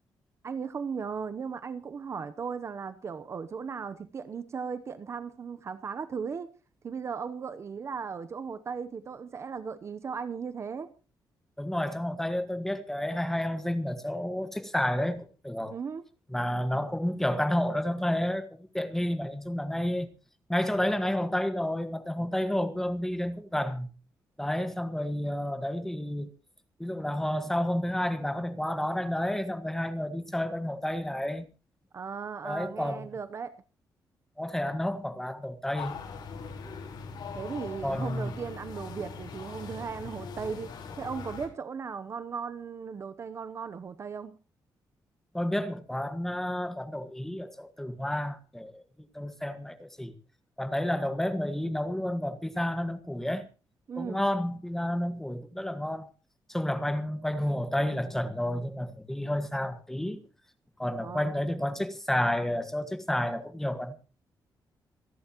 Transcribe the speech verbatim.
Anh ấy không nhờ, nhưng mà anh cũng hỏi tôi rằng là kiểu ở chỗ nào thì tiện đi chơi, tiện thăm khám phá các thứ ấy. Thì bây giờ ông gợi ý là ở chỗ Hồ Tây thì tôi cũng sẽ là gợi ý cho anh ấy như thế. Đúng rồi, trong Hồ Tây ấy, tôi biết cái hai hai housing ở chỗ Trích Xài đấy cũng được không? Ừ. Mà nó cũng kiểu căn hộ nó cho thuê ấy, cũng tiện nghi, mà nói chung là ngay ngay chỗ đấy là ngay Hồ Tây rồi, mà từ Hồ Tây với Hồ Gươm đi đến cũng gần đấy. Xong rồi ờ, đấy thì ví dụ là hồ, sau hôm thứ hai thì bà có thể qua đó đánh đấy, xong rồi hai người đi chơi quanh Hồ Tây này Ờ, đấy. ờ, nghe Còn được đấy. có thể ăn ốc hoặc là ăn đồ Tây. Thế thì hôm đầu Còn tiên ăn đồ Việt thì hôm thứ hai ăn Hồ Tây đi. Thế ông có biết chỗ nào ngon ngon, đồ Tây ngon ngon ở Hồ Tây không? tôi biết một quán ờ, quán đồ Ý ở chỗ Từ Hoa, để tôi xem lại cái gì. Quán đấy là đầu bếp người Ý nấu luôn, và pizza nó nướng củi ấy cũng Ừ. ngon, pizza nó nướng củi cũng rất là ngon. Chung là quanh quanh Hồ Tây là chuẩn rồi, nhưng mà phải đi hơi xa một tí. Còn ở Ờ. quanh đấy thì có Trích Xài, ở chỗ Trích Xài là cũng nhiều quán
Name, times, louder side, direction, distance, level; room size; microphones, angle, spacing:
voice 1, 0.4-6.5 6.8-10.9 15.7-16.0 31.9-33.6 37.3-44.4 53.9-54.2 61.0-61.3, right 6 dB, 35° right, 0.8 m, -37 dB
voice 2, 11.6-15.8 16.3-20.1 20.5-23.9 24.4-26.3 26.8-31.5 32.4-33.1 34.4-36.0 37.8-38.3 45.3-48.8 49.1-50.1 50.6-53.5 54.0-56.1 56.5-60.2 60.8-64.0, left 1 dB, 5° left, 1.4 m, -30 dB
sound 1, 35.7-41.5, left 5 dB, 75° left, 5.1 m, -41 dB
27.0 x 11.0 x 3.0 m
wide cardioid pair, 170°, 8 cm